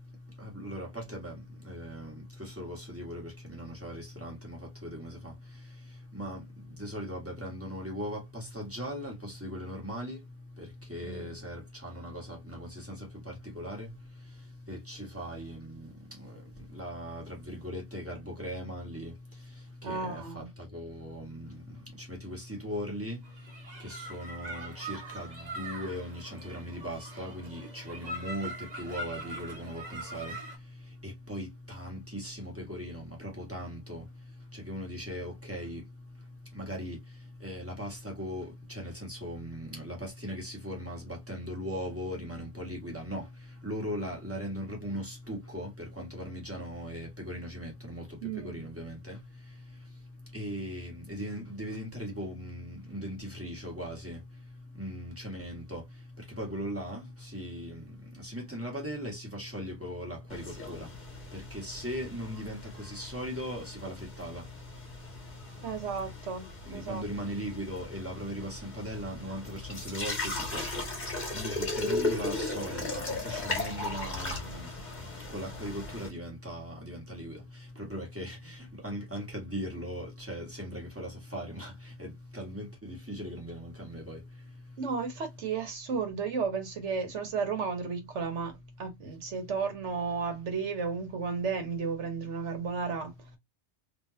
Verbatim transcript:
Allora, a parte, beh, eh, questo lo posso dire pure perché mio nonno c'aveva il ristorante, mi ha fatto vedere come si fa. Ma di solito, vabbè, prendono le uova a pasta gialla al posto di quelle normali, perché serv- hanno una cosa, una consistenza più particolare, e ci fai mm, la, tra virgolette, carbocrema lì, che è Ah, fatta con... ci metti questi tuorli, che sono circa due ogni cento grammi di pasta, quindi ci vogliono molte più uova di quello che uno può pensare, e poi tantissimo pecorino, ma proprio tanto, cioè che uno dice ok, magari eh, la pasta co... cioè nel senso mh, la pastina che si forma sbattendo l'uovo rimane un po' liquida, no, loro la, la rendono proprio uno stucco, per quanto parmigiano e pecorino ci mettono, molto più mm, pecorino ovviamente, e, e deve, deve diventare tipo un, un dentifricio quasi, un cemento, perché poi quello là si, si mette nella padella e si fa sciogliere con l'acqua di cottura, perché se non diventa così solido si fa la frittata, esatto, quindi quando esatto. rimane liquido e la provi ripassa in padella novanta per cento delle volte si cocca, invece se non va solida e poi sciogliendola con l'acqua di cottura diventa, diventa liquida, proprio perché an- anche a dirlo, cioè, sembra che poi la so fare, ma è talmente difficile che non viene manca a me poi. No, infatti è assurdo. Io penso che sono stata a Roma quando ero piccola, ma a- se torno a breve o comunque quando è, mi devo prendere una carbonara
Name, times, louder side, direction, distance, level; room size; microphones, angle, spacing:
voice 1, 0.4-1.3 1.6-5.3 6.1-6.4 6.8-10.2 10.6-13.9 14.7-15.9 16.2-16.3 16.7-19.1 19.9-21.5 22.1-23.2 23.8-30.3 31.0-34.0 34.5-35.8 36.5-37.0 37.4-43.2 43.6-48.0 48.4-49.2 50.3-54.2 54.7-55.8 56.3-57.8 58.2-60.9 61.3-64.4 66.7-70.7 71.3-74.7 75.3-77.4 77.8-81.7 82.0-84.2, equal, 10° right, 1.5 m, -39 dB
voice 2, 11.0-11.4 19.8-20.5 48.2-48.6 65.6-67.0 84.8-93.1, right 5 dB, 80° right, 1.4 m, -33 dB
sound 1, 23.2-30.6, right 1 dB, 40° right, 1.2 m, -42 dB
sound 2, 60.3-76.1, left 2 dB, 40° left, 1.6 m, -37 dB
3.6 x 2.8 x 2.7 m
omnidirectional pair, 1.2 m